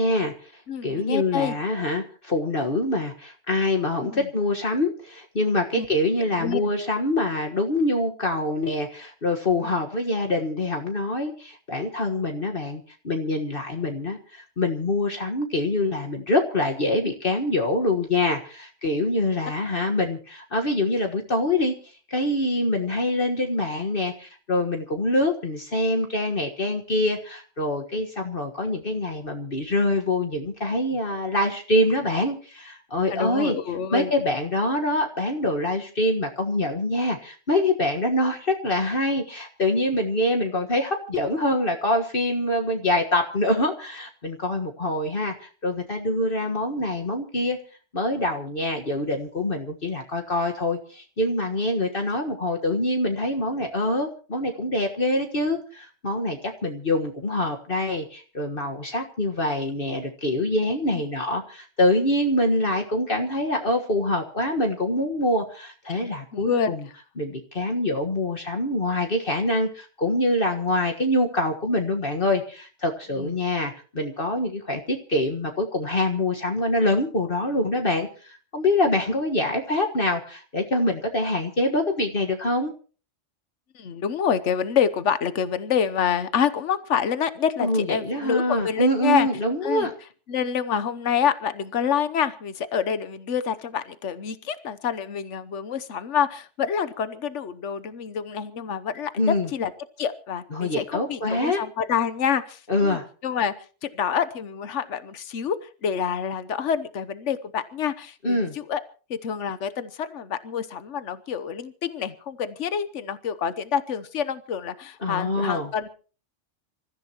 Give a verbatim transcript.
Nha, Ừm, kiểu nghe như là đây. á hả, phụ nữ mà, ai mà hổng thích Ừm. mua sắm, nhưng mà cái Ừm, kiểu như là nha. mua sắm mà đúng nhu cầu nè, rồi phù hợp với gia đình thì hổng nói. Bản thân mình á bạn, mình nhìn lại mình á, mình mua sắm, kiểu như là, mình rất là dễ bị cám dỗ luôn nha. Kiểu như là á hả, mình ơ, ví dụ như là buổi tối đi, cái mình hay lên trên mạng nè, rồi mình cũng lướt mình xem trang này trang kia, rồi cái xong rồi có những cái ngày mà mình bị rơi vô những cái, a, livestream đó bạn. Ời À, đúng rồi, ơi, ừ, mấy ơi. cái bạn đó đó, bán đồ livestream mà công nhận nha, mấy cái bạn đó nói rất là hay, tự nhiên mình nghe mình còn thấy hấp dẫn hơn là coi phim, ơ, b dài tập nữa. Mình coi một hồi ha, rồi người ta đưa ra món này món kia, mới đầu nha, dự định của mình cũng chỉ là coi coi thôi, nhưng mà nghe người ta nói một hồi tự nhiên mình thấy món này, ơ, món này cũng đẹp ghê đó chứ, món này chắc mình dùng cũng hợp đây, rồi màu sắc như vầy nè, rồi kiểu dáng Ừm. này nọ, tự nhiên mình lại cũng cảm thấy là, ơ, phù hợp quá mình cũng muốn mua. Thế là Đúng cuối luôn. cùng mình bị cám dỗ mua sắm ngoài cái khả năng, cũng như là ngoài cái nhu cầu của mình luôn bạn ơi. Thực sự Ừm. nha, mình có những cái khoản tiết kiệm mà cuối cùng ham mua sắm quá nó lấn vô đó luôn đó bạn. Hông biết là bạn có cái giải pháp nào để cho mình có thể hạn chế bớt cái việc này được hông? Ừm, đúng rồi, cái vấn đề của bạn là cái vấn đề mà ai cũng mắc phải luôn á, nhất là chị Ừ, em vậy đó phụ nữ của ha. mình Ừm, luôn nha. ừm, đúng Ừm, á. nên nhưng mà hôm nay á, bạn đừng có lo nha, mình sẽ ở đây để mình đưa ra cho bạn những cái bí kíp làm sao để mình, à, vừa mua sắm, a, vẫn là có những cái đủ đồ để mình dùng này, nhưng mà vẫn lại rất Ừm. chi là tiết kiệm và Ồ, mình sẽ vậy không tốt bị, kiểu, mua quá. sắm quá đà nha. Ừm, Ừ. nhưng mà trước đó á, thì mình muốn hỏi bạn một xíu để là làm rõ hơn những cái vấn đề của bạn nha. Thì ví Ừm. dụ á, thì thường là cái tần suất mà bạn mua sắm mà nó, kiểu, linh tinh này, không cần thiết ấy, thì nó, kiểu, có diễn ra thường xuyên không? Kiểu là, à, kiểu, hàng Ờ. tuần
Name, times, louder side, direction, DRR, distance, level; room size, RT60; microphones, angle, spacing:
voice 1, 0.0-0.5 0.8-21.7 22.1-33.6 33.9-47.6 47.9-66.9 67.2-82.7 87.6-89.9 99.2-99.5 100.5-101.6 102.7-103.1 108.2-108.6 115.0-115.7, left 1 dB, 50° left, 3 dB, 1.7 m, -25 dB
voice 2, 0.7-1.6 4.0-4.3 5.7-5.9 6.2-6.7 9.6-9.7 33.1-34.1 66.0-66.7 73.1-73.3 83.7-89.3 89.6-89.9 90.3-99.7 100.0-103.5 103.8-108.8 109.1-115.9, left 7 dB, 75° left, 13 dB, 1.3 m, -27 dB
27.5 x 14.5 x 3.0 m, 0.37 s
omnidirectional pair, 1.3 m